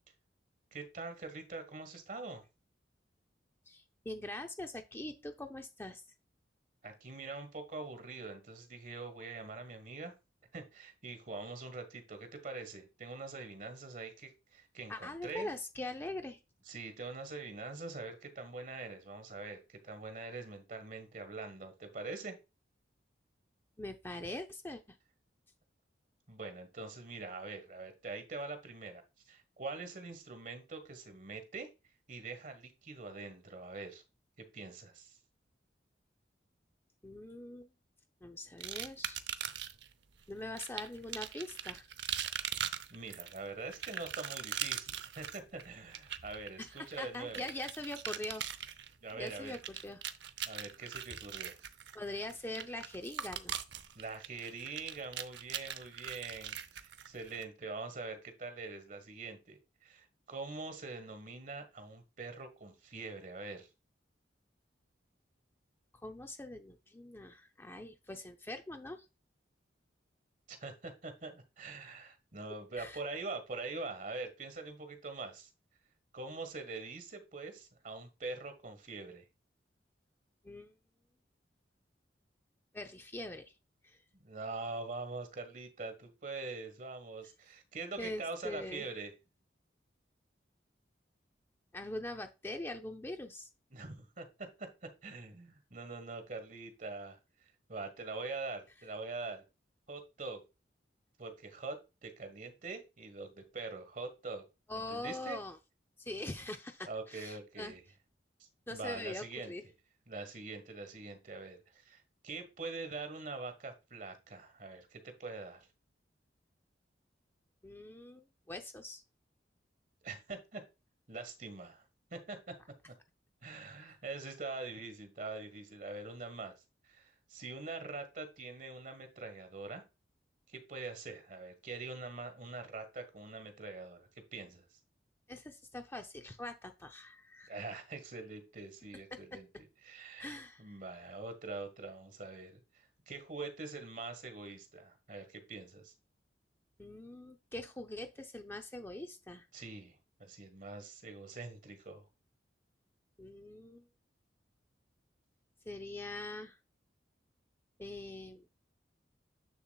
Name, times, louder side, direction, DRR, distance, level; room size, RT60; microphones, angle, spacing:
voice 1, 0.7-2.4 6.8-10.1 10.5-15.5 16.7-22.4 26.3-29.0 29.3-31.7 32.1-34.0 34.4-35.2 42.9-47.5 49.0-49.6 50.4-51.6 53.9-63.7 70.5-75.5 76.1-79.2 84.1-89.1 93.7-97.2 97.7-99.4 99.9-100.4 101.2-104.4 104.7-105.4 106.8-107.8 108.7-109.5 110.1-115.7 120.0-120.6 121.1-121.8 122.1-122.5 123.4-126.5 126.8-129.8 130.5-134.6 137.5-145.9 149.5-152.0, right 3 dB, 45° right, 8 dB, 1.4 m, -44 dB
voice 2, 3.7-6.0 14.9-16.4 23.8-25.0 37.0-37.7 38.2-39.2 40.3-41.9 46.6-46.7 47.0-48.7 49.1-50.0 51.9-53.5 66.0-69.1 72.8-73.0 80.4-80.7 82.7-83.5 83.8-84.0 88.0-88.9 91.7-93.5 104.7-105.6 106.0-107.7 108.7-109.6 117.6-119.0 135.3-137.5 139.3-139.4 140.2-140.8 146.8-149.5 153.2-153.9 155.7-156.6 157.8-158.4, left 1 dB, 15° left, 5 dB, 0.5 m, -43 dB
sound 1, 38.6-39.9 40.6-57.4, right 9 dB, 70° right, 0.7 m, -41 dB
7.3 x 7.0 x 2.3 m, 0.27 s
head